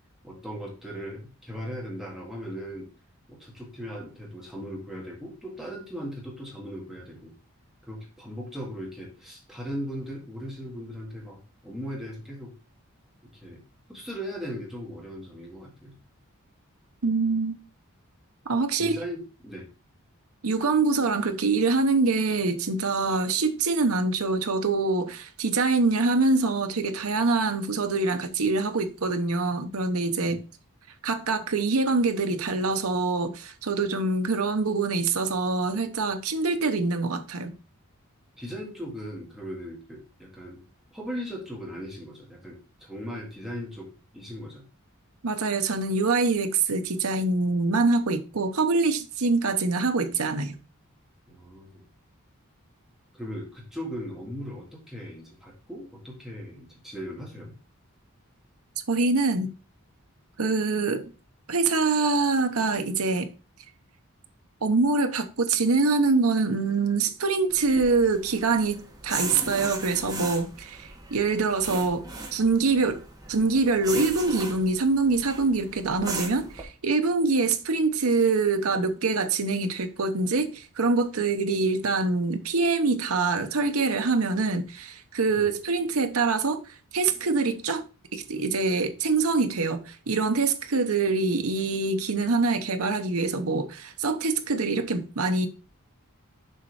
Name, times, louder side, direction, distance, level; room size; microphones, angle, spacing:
voice 1, 0.2-2.9 3.3-7.3 7.8-12.5 13.4-13.6 13.9-16.0 18.8-19.7 30.2-30.4 38.4-40.6 40.9-44.7 51.3-51.8 53.1-57.6 85.4-85.5, equal, ahead, 1.9 m, -38 dB
voice 2, 17.0-17.6 18.5-19.0 20.4-30.4 31.0-37.5 45.2-50.6 58.9-59.5 60.4-61.1 61.5-63.3 64.6-72.0 72.3-73.0 73.3-86.6 86.9-87.8 88.1-95.5, right 3 dB, 80° right, 0.9 m, -25 dB
sound 1, 67.5-76.6, right 3 dB, 15° right, 1.3 m, -37 dB
6.7 x 4.3 x 4.7 m
head